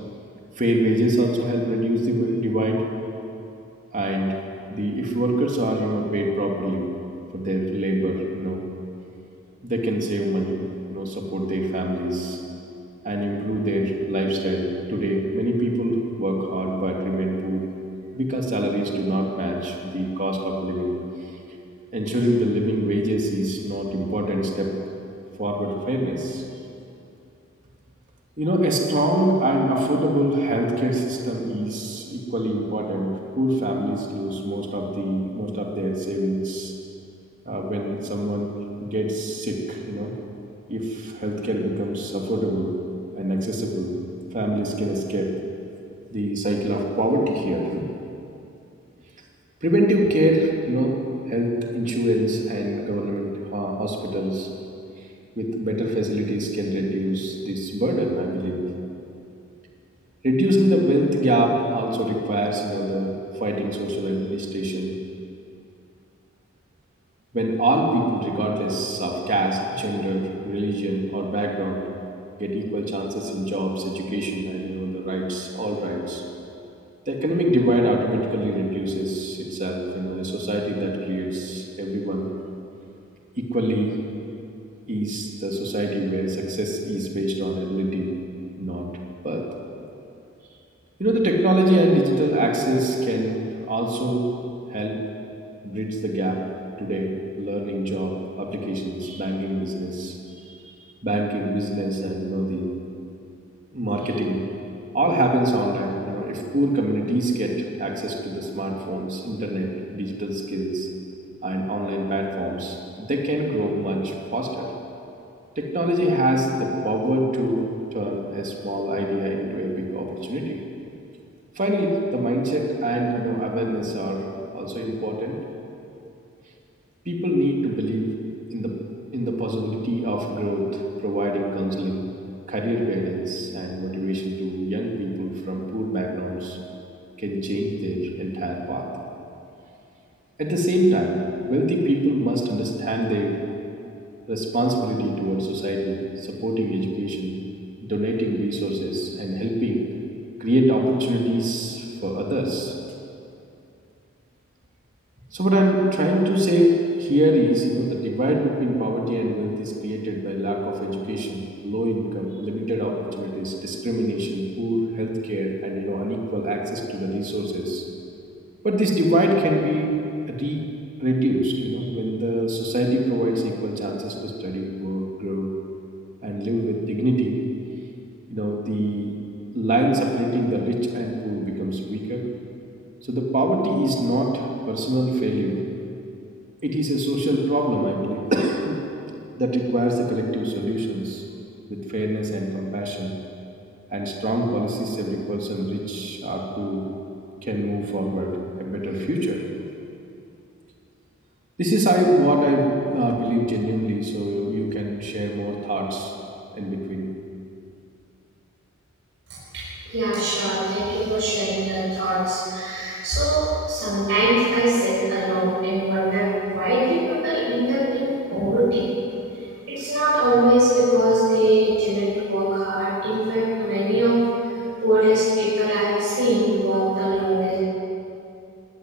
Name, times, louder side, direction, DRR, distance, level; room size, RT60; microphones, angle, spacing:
voice 1, 0.6-3.1 3.9-4.4 4.7-6.9 7.3-8.7 9.6-10.6 10.9-12.4 13.0-17.6 18.1-20.9 21.9-24.7 25.4-26.4 28.4-36.7 37.4-38.5 38.8-40.1 40.7-42.7 43.1-44.0 44.3-45.3 46.1-47.9 49.6-51.0 51.3-54.5 55.4-58.6 60.2-64.9 67.3-71.8 72.4-76.2 77.1-82.3 83.4-84.0 84.9-88.1 88.6-88.9 89.2-89.5 91.0-93.4 93.7-94.3 94.7-95.0 95.6-96.4 96.8-100.2 100.5-100.6 101.0-102.7 103.7-104.4 104.9-110.9 111.4-114.7 115.6-117.6 117.9-120.6 121.5-124.2 124.5-125.4 127.0-128.1 128.5-128.8 129.1-132.0 132.5-136.6 137.2-138.9 140.4-141.2 141.4-143.4 144.3-147.4 147.8-149.8 150.4-152.8 155.3-167.8 168.6-169.9 170.3-170.6 171.0-175.5 176.2-177.4 178.3-179.1 179.5-182.2 183.1-185.6 186.6-188.8 189.4-191.2 191.7-193.1 193.9-196.8 197.4-199.4 201.6-206.1 206.5-207.1, right 1 dB, 40° right, 1 dB, 3.0 m, -24 dB
voice 2, 209.5-218.9 219.4-224.2 224.8-227.6, right 1 dB, 65° right, -8 dB, 6.7 m, -21 dB
20.5 x 17.5 x 9.7 m, 2.6 s
head